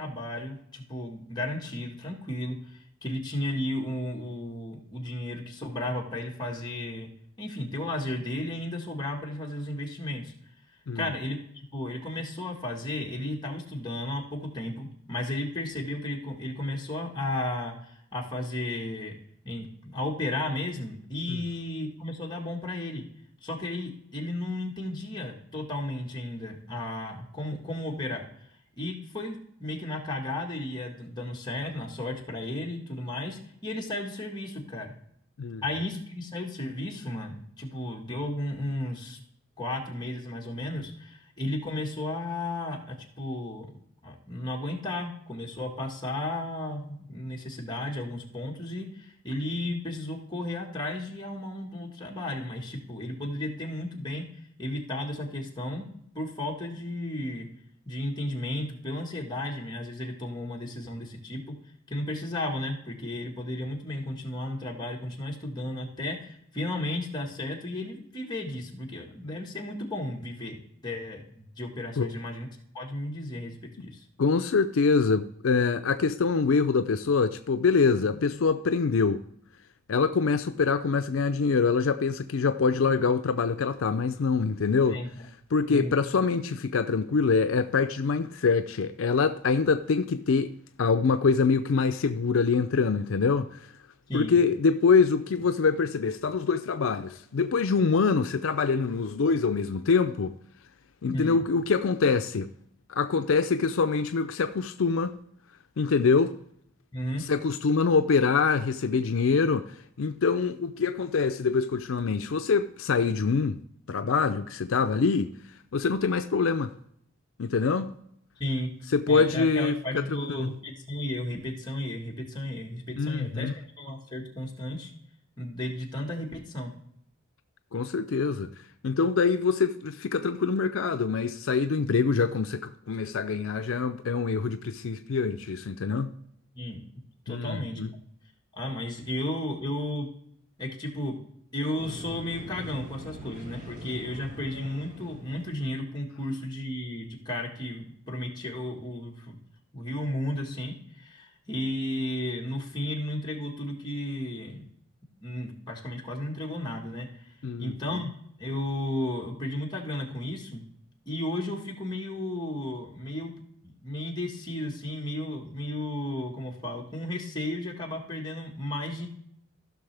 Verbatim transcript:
trabalho, tipo, garantido, tranquilo, que ele tinha ali o, o, o dinheiro que sobrava para ele fazer, enfim, ter o lazer dele e ainda sobrava para ele fazer os investimentos. Cara, Hum, ele, tipo, ele começou a fazer, ele estava estudando há pouco tempo, mas ele percebeu que ele, co- ele começou a, a fazer, em- a operar mesmo hum, e começou a dar bom para ele. Só que ele, ele não entendia totalmente ainda a, como, como operar. E foi meio que na cagada, ele ia dando certo, na sorte para ele e tudo mais, e ele saiu do serviço, cara. hum, Aí, isso que ele saiu do serviço, mano, tipo, deu algum- uns quatro meses mais ou menos, ele começou a, a, tipo, a não aguentar, começou a passar necessidade em alguns pontos e ele precisou correr atrás de arrumar um, um outro trabalho, mas, tipo, ele poderia ter muito bem evitado essa questão por falta de, de entendimento, pela ansiedade, né? Às vezes ele tomou uma decisão desse tipo que não precisava, né? Porque ele poderia muito bem continuar no trabalho, continuar estudando até finalmente dar certo e ele viver disso, porque deve ser muito bom viver é, de operações. hum. Imagino que você pode me dizer a respeito disso. Com certeza. É, a questão é um erro da pessoa, tipo, beleza, a pessoa aprendeu. Ela começa a operar, começa a ganhar dinheiro. Ela já pensa que já pode largar o trabalho que ela tá, mas não, entendeu? Bem, cara. Porque para Sim, sua mente ficar tranquila é, é parte de mindset. Ela ainda tem que ter alguma coisa meio que mais segura ali entrando, entendeu? Porque sim, depois o que você vai perceber? Você está nos dois trabalhos. Depois de um ano você trabalhando nos dois ao mesmo tempo, entendeu? O que o sim, que acontece? Acontece que sua mente meio que se acostuma, entendeu? Se uhum, acostuma no operar, receber dinheiro. Então, o que acontece depois continuamente? Se você sair de um trabalho que você estava ali, você não tem mais problema, entendeu? Você sim. É, é aquela pode ficar parte do, do tranquilo. repetição e erro, repetição e erro, repetição e erro, repetição e erro, até Uhum. chegar num acerto constante de, de tanta repetição. Com certeza. Então daí você fica tranquilo no mercado, mas sair do emprego já como você começar a ganhar já é um erro de principiante, isso, entendeu? Sim, totalmente. Uhum. Ah, mas eu, eu, é que tipo, eu sou meio cagão com essas coisas, né? Porque eu já perdi muito, muito dinheiro com um curso de, de cara que prometia o, o, o Rio e o mundo, assim, e no fim ele não entregou tudo que, hum, praticamente quase não entregou nada, né? Uhum. Então, eu, eu perdi muita grana com isso, e hoje eu fico meio, meio meio indeciso, assim, meio, meio, como eu falo, com receio de acabar perdendo mais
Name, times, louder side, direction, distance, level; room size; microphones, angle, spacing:
voice 1, 0.0-7.1 7.4-10.3 10.9-19.2 19.4-23.0 23.4-28.2 28.8-34.9 35.6-39.2 39.6-43.7 44.0-54.3 54.6-55.9 56.1-57.5 57.8-61.5 61.9-72.5 72.7-74.0 84.9-85.2 85.7-86.0 94.1-94.4 101.1-101.4 106.9-107.3 118.4-118.7 119.1-123.5 123.8-124.9 125.4-126.7 136.5-136.8 137.2-137.8 138.5-140.1 140.6-141.2 141.5-149.4 149.7-154.7 155.2-157.1 157.6-158.1 158.4-160.6 161.0-163.3 163.6-169.1, left 1 dB, 20° left, 1.6 m, -34 dB
voice 2, 74.2-79.2 79.9-85.0 85.5-93.7 94.1-100.4 101.0-102.5 102.9-105.2 105.8-106.3 107.2-113.6 113.9-115.3 115.7-116.7 117.4-117.9 118.9-120.5 123.0-123.5 127.7-128.5 128.8-136.1 137.3-137.9 157.4-158.0, left 5 dB, 70° left, 0.5 m, -25 dB
sound 1, 141.8-145.9, equal, 45° right, 1.8 m, -43 dB
15.0 x 6.2 x 3.4 m
head